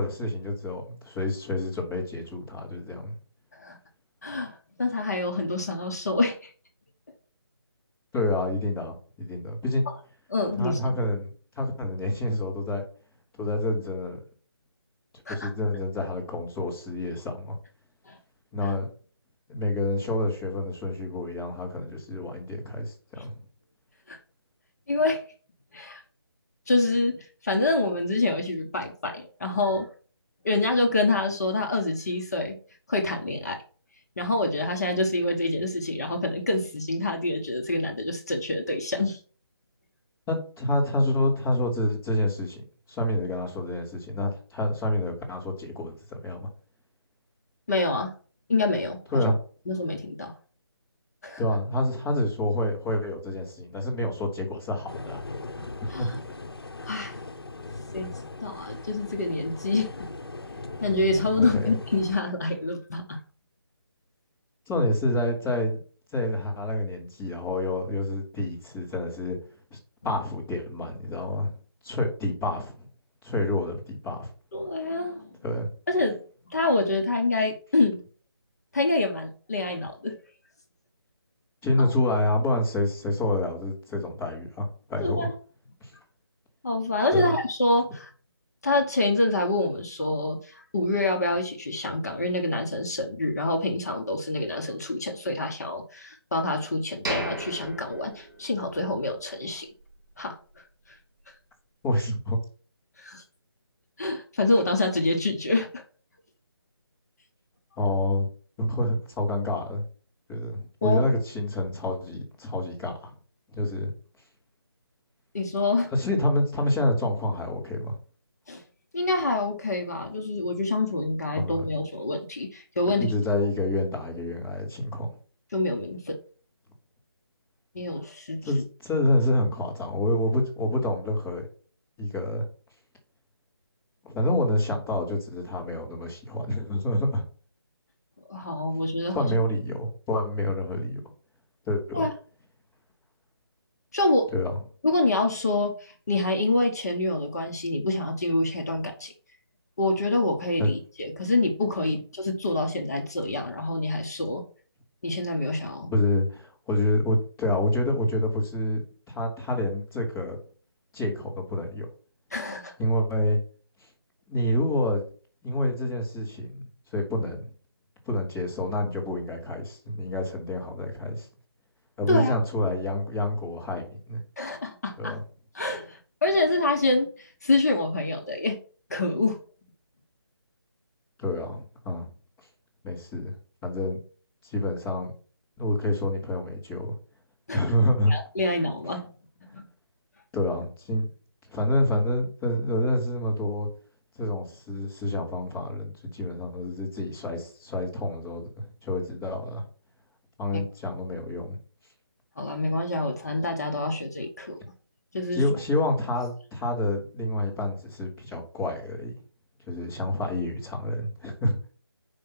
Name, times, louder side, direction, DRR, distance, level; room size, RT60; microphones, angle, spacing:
voice 1, 0.0-3.1 8.1-9.8 10.6-12.8 13.4-14.2 15.3-17.6 18.5-18.9 19.5-23.3 40.3-42.6 42.9-46.5 49.1-49.4 51.4-55.2 55.5-56.1 61.4-61.7 64.7-65.8 66.1-69.4 69.7-69.8 70.0-71.5 71.8-72.9 73.2-74.3 75.4-75.7 81.6-85.3 85.8-85.9 87.1-87.3 101.8-102.4 107.8-108.3 108.6-109.8 110.3-113.1 113.5-113.9 115.9-117.9 121.4-121.6 123.0-125.1 128.4-131.5 132.0-132.5 134.0-137.2 139.1-141.0 141.7-142.1 144.3-144.5 150.6-150.7 155.9-158.8 159.1-160.4 160.9-161.9 162.8-163.4 164.3-165.0 165.4-166.7 166.9-167.5 168.1-171.3 172.0-174.2 175.0-175.2 181.2-182.1 182.8-183.3 183.6-184.0 184.4-185.1 185.6-186.9 187.5-188.1 190.3-191.1 191.5-193.7 194.1-199.6 200.4-201.6 205.3-209.1 209.7-211.6, left 1 dB, 5° left, -7 dB, 1.1 m, -27 dB
voice 2, 4.2-6.5 9.9-10.0 10.3-11.0 15.3-15.5 18.1-18.2 24.1-24.2 24.9-25.2 25.7-26.0 26.7-29.9 30.4-32.6 32.9-33.6 34.2-39.2 47.7-48.1 48.5-49.3 49.7-50.3 51.2-51.4 55.9-56.2 56.9-57.2 57.9-58.1 58.4-60.1 60.8-63.2 74.5-75.3 75.9-76.2 76.5-78.0 78.7-80.2 85.0-85.3 86.6-88.1 88.6-99.7 100.2-100.4 103.0-103.2 104.0-105.8 110.8-111.0 115.3-115.9 118.5-118.6 118.9-123.1 125.5-126.2 127.7-128.6 138.3-139.3 141.9-142.1 143.9-144.3 144.8-149.1 149.8-154.4 155.0-155.9 162.3-162.7 172.1-172.3 174.4-175.2 175.5-178.6 178.9-179.4 187.5-187.6 188.1-189.1 189.5-189.7 200.5-200.6 202.4-204.6 205.1-205.4, left 2 dB, 40° left, 3 dB, 1.0 m, -26 dB
sound 1, 54.9-62.2, left 3 dB, 60° left, 1.0 m, -38 dB
sound 2, 97.0-99.0 99.3-99.4 99.9-100.1, right 2 dB, 45° right, 3.1 m, -35 dB
5.1 x 4.8 x 5.6 m, 0.40 s
figure-of-eight pair, 175°, 14 cm